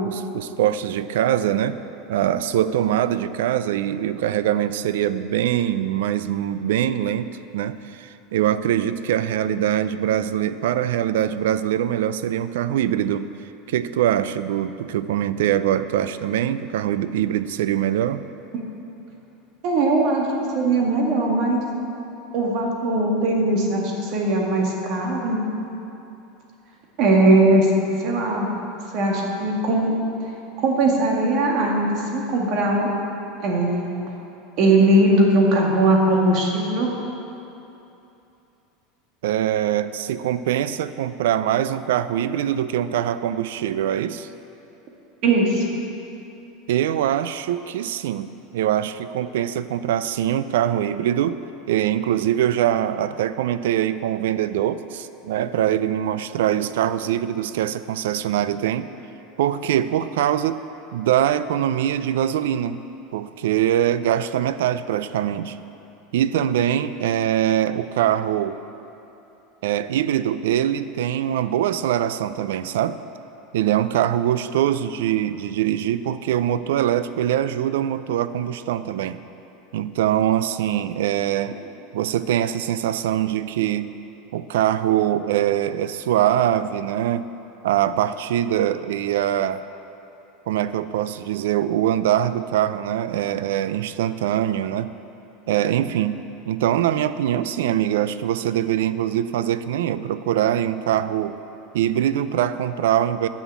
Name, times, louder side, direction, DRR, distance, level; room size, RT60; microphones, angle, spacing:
voice 1, 0.0-1.8 2.1-13.3 13.7-18.2 39.2-44.3 46.7-51.4 51.7-58.9 59.4-60.6 60.9-62.8 63.1-65.6 66.1-68.6 69.6-73.0 73.5-79.2 79.7-81.6 81.9-83.9 84.3-87.3 87.6-89.6 90.5-94.9 95.5-101.4 101.7-103.3, right 11 dB, 85° right, 13 dB, 0.4 m, -23 dB
voice 2, 19.6-20.3 20.5-21.6 22.3-25.4 27.0-27.7 28.0-28.5 28.9-30.0 30.6-32.9 33.4-33.9 34.6-36.9 45.2-45.7, right 2 dB, 50° right, -1 dB, 1.9 m, -19 dB
9.6 x 6.3 x 8.2 m, 2.9 s
supercardioid pair, 145°, 0 cm